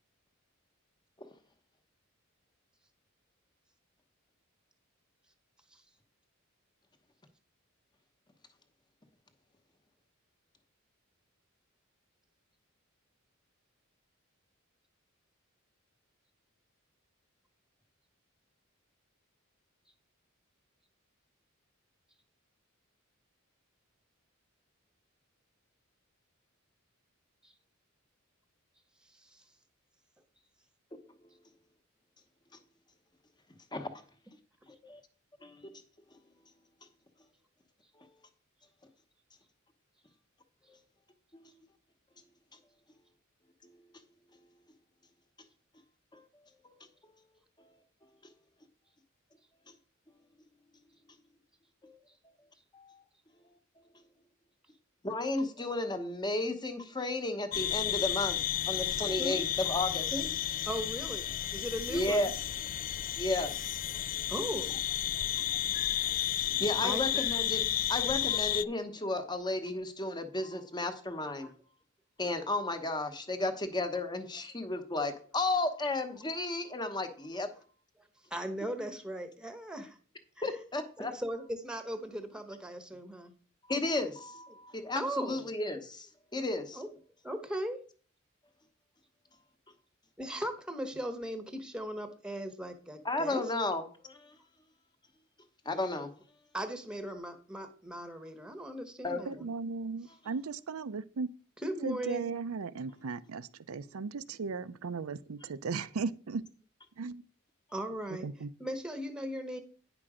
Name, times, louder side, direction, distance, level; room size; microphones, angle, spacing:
voice 1, 33.7-34.0 34.8-35.0 35.4-35.7 41.3-41.6 43.6-43.7 46.1-46.2 46.6-46.7 51.8-52.0 52.2-52.3 52.7-53.0 53.8-53.9 55.0-58.4 58.7-60.1 61.9-62.3 63.1-63.8 65.4-65.5 65.7-65.9 66.5-71.5 72.2-77.5 80.4-81.1 83.7-86.8 93.0-94.3 95.6-96.1 99.0-99.4, left 2 dB, 20° left, 1.1 m, -34 dB
sound 1, 57.5-68.6, left 12 dB, 40° left, 0.3 m, -32 dB
voice 2, 60.7-62.3 64.3-64.8 66.8-67.2 78.3-80.0 80.4-80.5 81.0-83.3 84.5-84.6 84.9-85.4 86.7-86.9 87.2-87.8 90.2-93.4 96.5-99.5 101.6-102.3 107.7-108.3 108.6-109.6, right 1 dB, 5° right, 1.1 m, -38 dB
voice 3, 99.3-101.3 101.8-106.4 107.0-107.2 108.2-108.5, right 4 dB, 80° right, 0.5 m, -36 dB
9.8 x 6.0 x 5.0 m
head